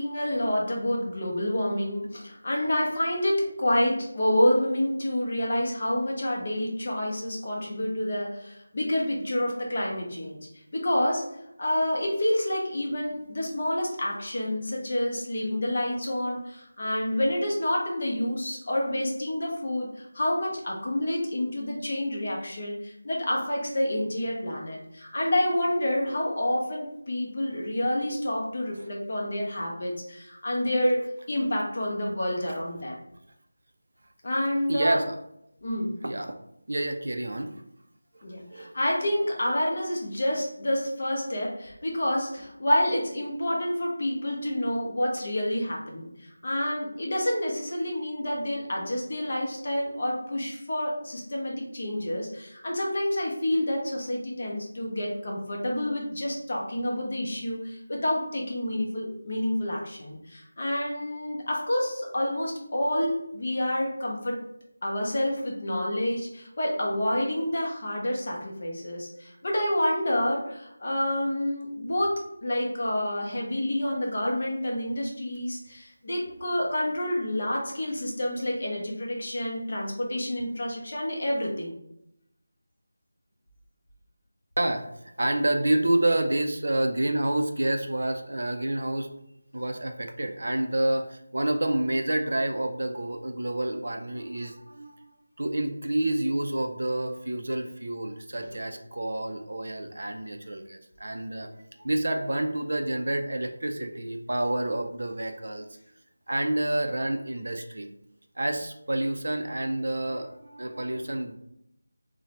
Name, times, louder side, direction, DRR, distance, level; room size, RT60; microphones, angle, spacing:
voice 1, 0.0-33.0 34.2-35.0 35.6-35.9 38.2-64.4 64.8-81.8, left 1 dB, 30° left, -1 dB, 0.5 m, -28 dB
voice 2, 34.7-35.2 36.0-36.4 36.7-37.5 38.1-38.2 38.5-38.7 84.6-89.1 89.5-95.1 95.4-101.5 101.8-105.7 106.3-107.9 108.4-111.4, right 1 dB, 55° right, 5 dB, 0.3 m, -28 dB
2.9 x 2.0 x 2.9 m, 0.79 s
figure-of-eight pair, 180°, 0 cm